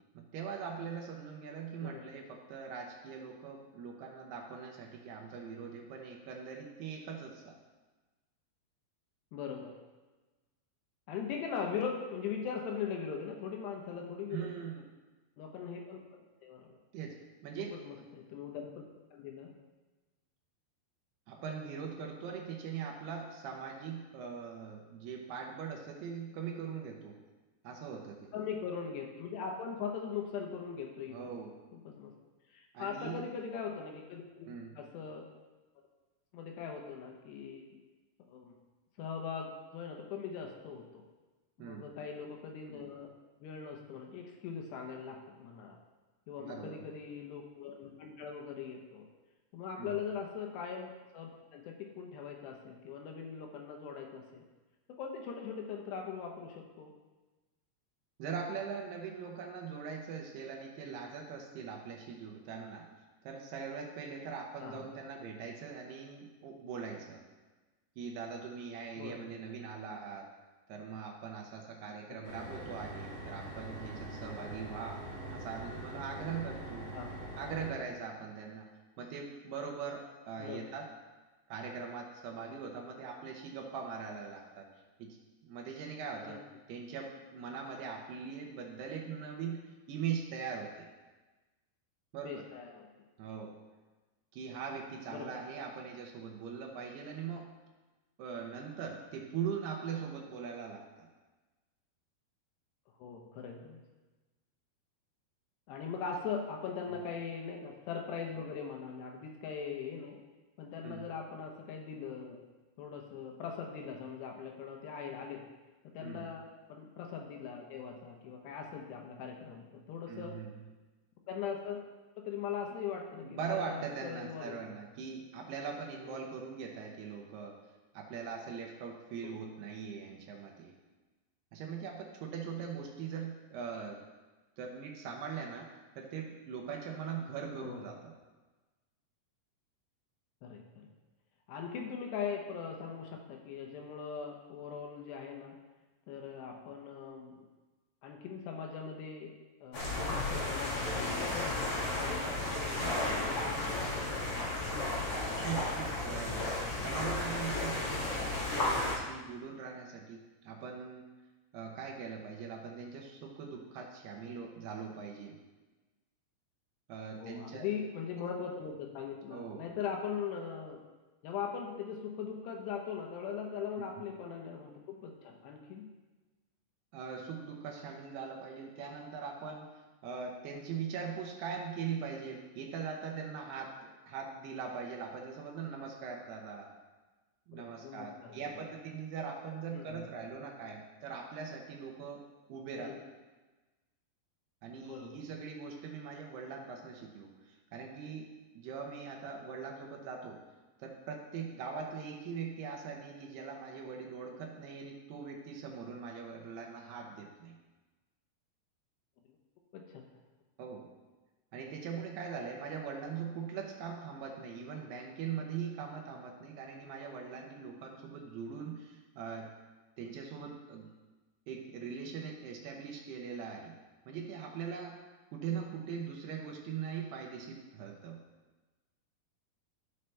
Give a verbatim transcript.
मग तेव्हाच आपल्याला समजून गेलं, की म्हटलं हे बरोबर. फक्त राजकीय लोकं लोकांना दाखवण्यासाठी, की आमचा विरोध आहे, पण एकंदरीत ते एकच असतात. बरोबर आहे. आणि ठीक आहे ना, विरोध म्हणजे विचारसरणीला विरोध आहे ना, थोडी माणसाला थोडी विरोध आहे. हं. लोकांना हे पण कळत नाही बरोबर. तेच. म्हणजे खूपच मस्त आहे. तुम्ही उदाहरण पण खूप छान दिलं. आपण विरोध करतो आणि त्याच्याने आपला सामाजिक अ, जे पाठबळ असतं ते कमी करून घेतो. असं होतं ते. कमी करून घेतो. म्हणजे आपण स्वतःचं नुकसान करून घेतोय इथं. हो. खूपच मस्त. मग आणि आता कधी-कधी काय होतं ना, की कधी हं. असं अ, मध्ये काय होतं ना, की अ, सहभाग जो आहे ना, तो कमी जास्त होतो. हं. मग काही लोकं कधी न वेळ नसतो म्हणा, की एक्सक्यूजेस सांगायला लागतात म्हणा किंवा मग बरोबर. कधी-कधी लोकांना कंटाळा वगैरे येतो. तर मग हं. आपल्याला जर असं कायम सहभाग त्यांचा टिकवून ठेवायचा असेल किंवा नवीन लोकांना जोडायचं असेल, तर कोणते छोटे-छोटे तंत्र आपण वापरू शकतो? जर आपल्याला नवीन लोकांना जोडायचं असेल आणि ते लाजत असतील आपल्याशी जुडताना, तर सर्वात पहिले तर आपण हां, जाऊन हां. त्यांना भेटायचं आणि ओ बोलायचं, की "दादा तुम्ही ह्या बरं. एरियामध्ये नवीन आला आहात, तर मग आपण असा-असा कार्यक्रम राबवतो आहे, तर आपण ह्याच्यात सहभागी व्हा, असा आम्ही तुम्हाला आग्रह करतो." हां, आग्रह करायचा आपण त्यांना. मग ते बरोबर अ, बरं. येतात, कार्यक्रमात सहभागी होतात. मग ते आपल्याशी गप्पा मारायला लागतात. हिच मग त्याच्याने काय होतं, हं. त्यांच्या मनामध्ये आपल्याबद्दल एक नवीन इमेज तयार होते. बरोबर? इमेज तयार होते. हो. की हा व्यक्ती चांगला बरोबर आहे. आहे. आपण याच्यासोबत बोललं पाहिजेल आणि मग अ, नंतर ते पुढून आपल्यासोबत बोलायला लागतात. हो, खरं आहे तुमचं. आणि मग असं आपण त्यांना हं, काही नाही का सरप्राईज वगैरे म्हणा, म्हणजे अगदीच काही हे नाही, पण त्यांना हं, जर आपण असं काही दिलं, थोडंसं प्रसाद दिला समजा आपल्याकडं ते आहेत आलेत, तर त्यांना हं, आपण प्रसाद दिला देवाचा किंवा काय असेल ते आपला कार्यक्रम, तर हं, थोडंसं हं. त्यांना असं कुठेतरी मला असंही वाटतं ना, की बरं ते वाटतं जास्त त्यांना इन्व्हॉल्व होतात. सर्वांना, की आपल्याला पण इन्व्हॉल्व हं. करून घेतायत हे लोकं. आपल्याला असं लेफ्ट आउट फील हो, होत नाहीये यांच्यामध्ये. अशा म्हणजे आपण छोट्या-छोट्या गोष्टी जर अ, जर नीट सांभाळल्या ना, तर ते लोकांच्या मनात घर करून बरोबर. जातात. खरं आहे, खरं आहे. आणखीन तुम्ही काय प्र सांगू शकता, की ज्याच्यामुळं ओव्हरऑल जे आहे ना, तर आपण अ, आणखीन समाजामध्ये अ, थोडंसं म्हणजे एकात्मता नक्कीच. अ, समाजामध्ये एकमेकांशी जुडून राहण्यासाठी आपण अ, काय केलं पाहिजे? आपण त्यांच्या सुख-दुःखात शामील हो झालो पाहिजे. अ, हो, त्यांच्या अगदी म्हणजे महत्त्वाचा मुद्दा सांगितला. हो. नाहीतर आपण अ, जेव्हा आपण त्याच्या सुख-दुःखात जातो ना, त्यावेळेला त्याला मग हं. आपलेपणा निर्माण होतो. खूपच छान. आणखीन? अ, सुख-दुःखात शामील झालं पाहिजे. त्यानंतर आपण अ, त्यांची विचारपूस कायम केली पाहिजे. येता-जाता त्यांना हात हात दिला पाहिजे. आपण जसं बोलतो ना, "नमस्कार दादा." बरोबर. नमस्कार. नमस्कार. या बरोबर. पद्धतीने जर आपण जर हं, करत हं. राहिलो ना कायम, तर आपल्यासाठी लोकं उभे हं. राहतात. आणि ही बरोबर आहे. सगळी गोष्ट मी माझ्या वडिलांपासून शिकलो. कारण की जेव्हा मी आता वडिलांसोबत जातो, तर प्रत्येक गावातला एकही व्यक्ती असा नाही, की ज्याला माझे वडील ओळखत नाही आणि तो व्यक्ती समोरून माझ्या वडिलांना हात देत नाही. अरे वाह! खूपच छान. हो. आणि त्याच्यामुळे काय झालंय, माझ्या वडिलांचं कुठलंच काम थांबत नाही. इव्हन बँकेमध्येही कामं थांबत नाही. कारण की माझ्या वडिलांनी लोकांसोबत जुडून अ, त्यांच्यासोबत अ, एक रिलेशन एक एस्टॅब्लिश केलेलं आहे. म्हणजे ते आपल्याला कुठे ना कुठे दुसऱ्या गोष्टींनाही फायदेशीर ठरतं.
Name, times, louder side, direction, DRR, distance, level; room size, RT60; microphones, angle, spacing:
voice 1, 0.1-7.6 14.3-14.8 16.9-17.1 17.4-17.7 21.3-27.1 27.6-28.3 31.1-31.5 32.7-33.3 34.5-34.8 41.6-41.9 46.4-46.8 49.8-50.0 58.2-62.9 63.2-67.2 68.0-70.3 70.7-76.9 77.4-78.7 79.0-80.9 81.5-84.7 85.0-85.2 85.4-86.4 86.7-89.6 89.9-90.9 92.1-92.4 93.2-93.5 94.3-97.5 98.2-101.1 106.2-106.3 106.9-107.0 110.8-111.1 116.0-116.3 120.1-120.6 123.2-127.6 127.9-130.7 131.5-134.0 134.6-135.7 136.0-138.1 155.4-156.5 156.8-161.0 161.5-165.4 166.9-167.7 169.3-169.6 176.9-186.7 187.5-192.2 192.5-192.9 194.6-198.3 198.6-200.4 200.8-207.6 210.6-210.9 211.5-219.5 220.0-220.9 221.5-223.8 224.1-225.0 225.3-228.2, right 6 dB, 75° right, 1 dB, 2.7 m, -41 dB
voice 2, 9.3-9.7 11.1-14.5 15.4-16.0 16.4-16.8 17.6-19.5 28.3-31.2 31.7-32.1 32.5-34.5 34.8-35.3 36.3-37.6 38.3-38.5 39.0-41.0 41.6-43.1 43.4-45.8 46.3-49.1 49.5-54.4 55.0-56.9 64.6-64.8 69.0-69.3 72.1-72.2 76.9-77.1 80.4-80.7 86.3-86.4 92.2-92.9 95.1-95.4 103.0-103.8 105.7-110.2 110.6-112.4 112.8-115.4 115.9-120.4 121.3-121.8 122.3-124.6 126.0-126.2 129.2-129.4 137.6-137.8 140.4-140.9 141.5-145.6 146.1-147.4 148.0-149.3 149.6-154.2 167.2-170.8 171.2-175.9 187.5-188.6 189.7-190.1 192.8-193.0 194.8-195.2 209.7-210.1, left 7 dB, 80° left, 2 dB, 2.9 m, -41 dB
sound 1, 72.2-77.7, right 1 dB, 15° left, 2.3 m, -43 dB
sound 2, 149.7-158.9, left 2 dB, 40° left, 2.3 m, -33 dB
12.0 x 5.7 x 3.2 m, 1.2 s
omnidirectional pair, 5.1 m